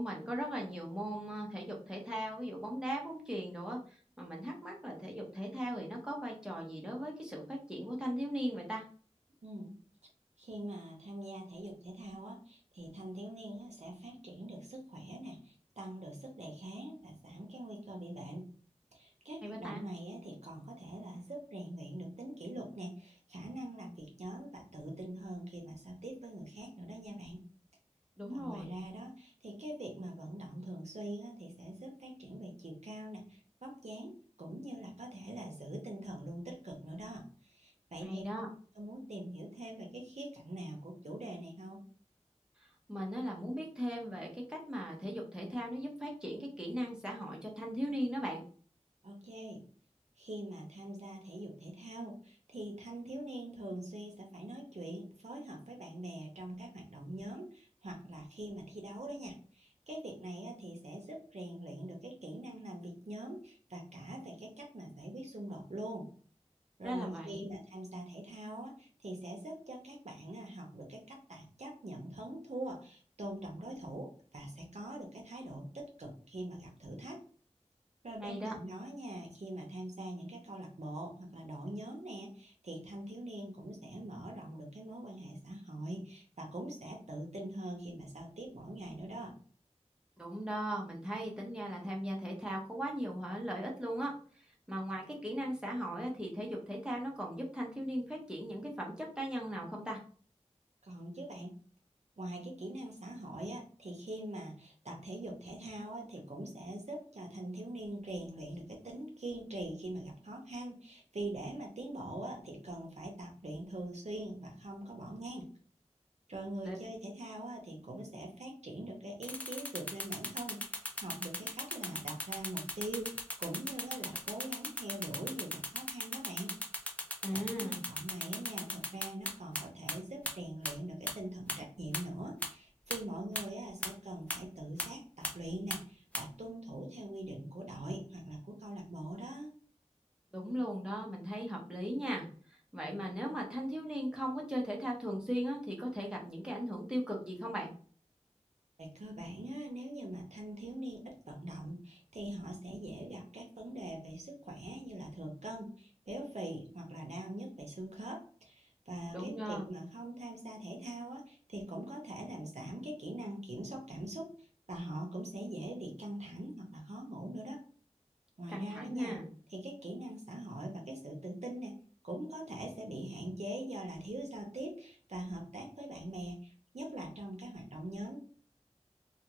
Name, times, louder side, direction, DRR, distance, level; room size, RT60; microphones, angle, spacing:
voice 1, 0.0-3.8 4.2-8.8 19.4-19.8 28.2-28.7 38.0-38.5 42.9-48.4 66.8-67.5 78.2-78.5 90.2-94.1 94.7-100.0 116.6-116.8 127.2-127.8 140.3-142.3 142.7-147.7 159.1-159.7 168.5-169.3, equal, 5° right, -2 dB, 0.8 m, -38 dB
voice 2, 9.4-9.8 10.4-18.5 18.9-27.4 28.3-38.2 38.8-41.8 49.0-49.6 50.2-66.1 66.8-77.2 78.0-89.4 100.8-101.5 102.2-115.5 116.3-126.6 127.3-139.5 148.8-151.0 151.3-167.6 168.4-169.2 169.5-171.7 172.0-178.2, right 1 dB, 70° right, 0 dB, 0.7 m, -43 dB
sound 1, 119.2-129.6 129.9-130.0 130.3-130.4 130.7-130.8 131.1-131.2 131.5-131.6 131.9-132.0 132.4-132.5 132.9-133.0 133.4-133.5 133.8-133.9 134.3-134.4 134.8-134.9 135.2-135.3 135.7-135.8 136.1-136.2, left 1 dB, 10° left, 0.5 m, -36 dB
2.4 x 2.3 x 2.9 m, 0.43 s
wide cardioid pair, 50°, 12 cm